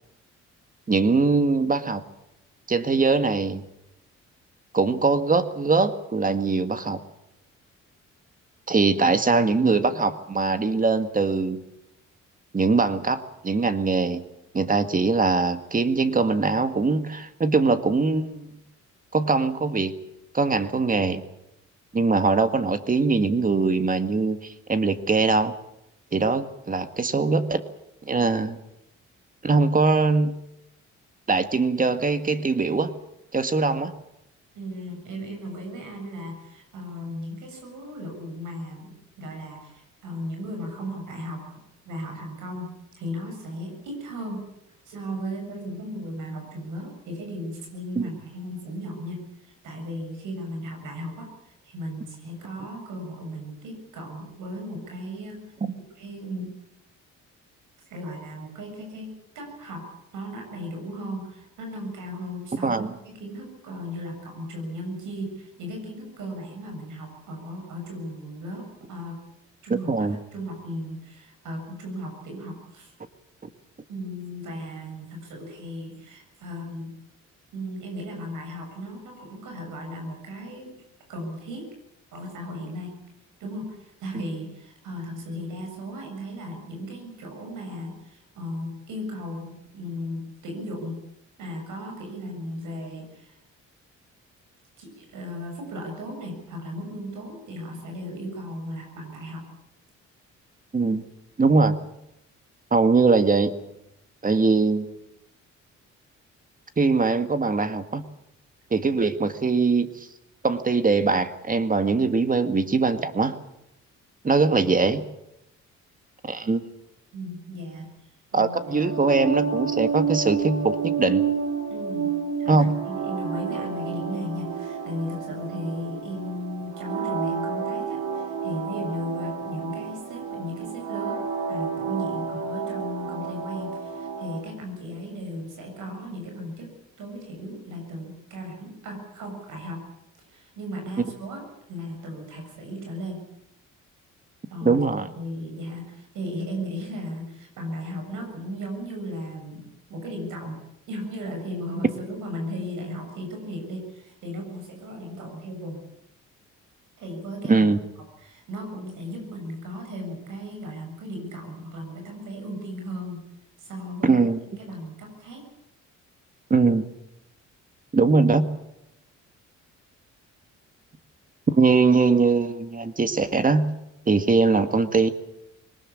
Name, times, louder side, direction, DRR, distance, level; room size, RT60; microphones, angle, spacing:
voice 1, 0.9-2.0 2.7-3.6 4.7-7.0 8.7-11.6 12.5-14.2 14.5-18.5 19.1-20.0 20.3-21.2 21.9-25.5 26.1-27.6 28.1-28.6 29.4-30.4 31.3-32.9 33.3-33.9 48.0-48.1 55.6-55.7 62.6-62.9 69.9-70.2 100.7-101.0 101.4-101.7 102.7-103.5 104.2-105.0 106.8-108.1 108.7-109.9 110.4-113.4 114.2-115.0 116.3-116.6 118.3-121.2 122.5-122.7 144.6-145.1 157.5-157.8 164.0-164.4 166.5-166.9 167.9-168.5 171.5-173.7 174.1-175.1, right 4 dB, 25° right, 10 dB, 1.8 m, -22 dB
voice 2, 34.5-41.6 41.8-42.7 43.0-44.4 44.8-55.5 56.0-56.5 57.9-59.8 60.1-69.2 69.6-72.9 73.9-76.9 77.5-80.7 81.1-81.7 82.1-82.9 83.4-91.0 91.4-93.4 94.8-99.5 117.1-117.9 118.3-118.8 121.7-136.7 137.0-139.8 140.3-141.4 141.7-143.2 144.5-150.6 150.9-155.8 157.0-157.7 158.2-163.2 163.6-164.2 164.6-165.4, equal, 80° right, 3 dB, 7.5 m, -36 dB
sound 1, 118.6-134.5, right 6 dB, 65° right, 5.7 m, -30 dB
22.0 x 19.5 x 8.5 m, 0.84 s
cardioid pair, 90°, 30 cm